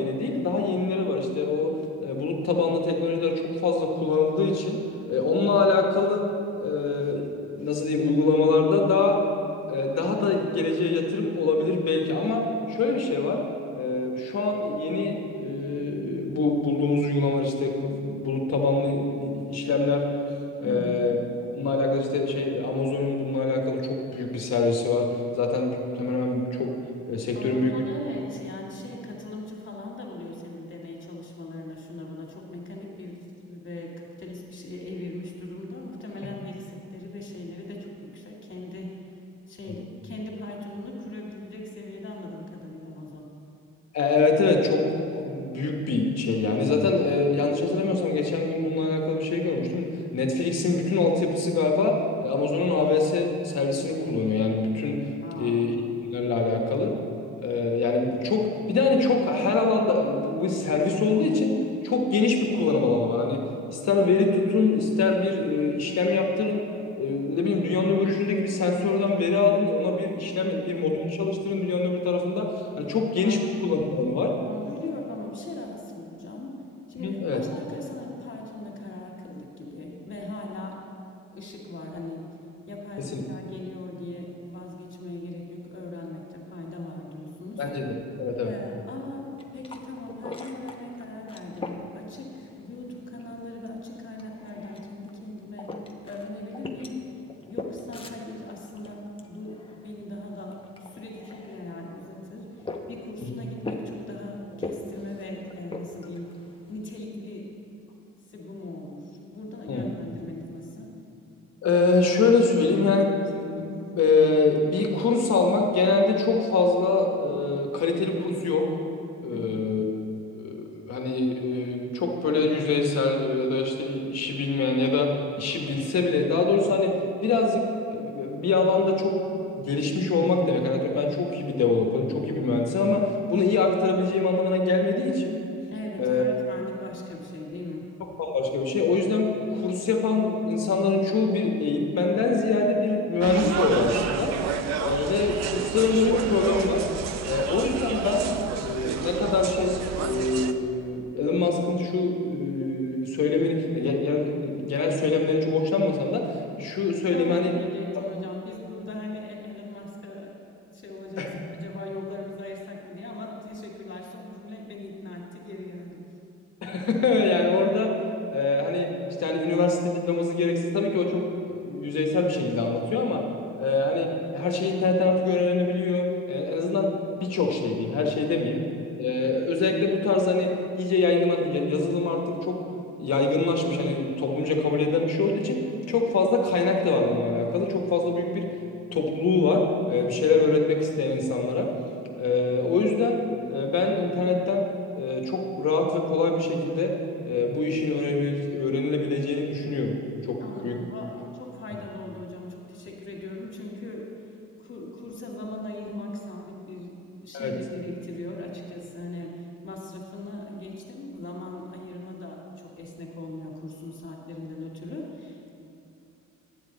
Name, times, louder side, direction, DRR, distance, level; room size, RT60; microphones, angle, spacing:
voice 1, 0.0-4.8 5.1-6.3 6.6-7.3 7.6-9.2 9.7-13.4 13.7-20.1 20.6-21.2 21.4-26.7 27.1-27.8 43.9-49.9 50.1-55.0 55.4-55.7 56.1-57.0 57.4-61.6 61.8-66.6 66.9-74.3 77.0-77.4 83.1-83.2 87.6-88.5 103.2-103.4 109.7-109.8 111.6-118.7 119.2-119.8 120.4-126.9 127.2-129.2 129.6-135.4 136.0-136.2 138.2-144.3 144.8-146.8 147.3-148.3 148.6-157.5 161.2-161.3 166.6-167.9 168.3-168.9 169.2-173.2 173.6-176.9 177.2-178.6 179.0-182.6 183.0-185.6 185.9-188.5 188.9-191.7 192.2-193.2 193.5-194.7 194.9-196.9 197.2-200.0 200.3-200.8 207.3-207.5, left 3 dB, 60° left, 2 dB, 1.3 m, -24 dB
voice 2, 20.6-21.0 27.3-33.2 33.5-39.0 39.5-43.3 55.2-55.6 70.4-70.6 73.2-73.4 74.5-76.6 76.9-80.8 81.3-82.3 82.7-87.7 88.5-95.7 96.0-97.1 97.5-106.3 106.7-107.5 108.3-110.9 119.3-119.6 135.7-137.9 157.1-160.4 160.7-166.0 178.4-178.5 200.4-204.1 204.6-206.9 207.2-215.5, left 2 dB, 40° left, -1 dB, 2.1 m, -39 dB
sound 1, 89.2-107.0, left 2 dB, 20° left, 0.9 m, -42 dB
sound 2, 143.2-150.5, right 8 dB, 60° right, 0.5 m, -30 dB
10.5 x 9.1 x 4.0 m, 2.6 s
cardioid pair, 90°, 30 cm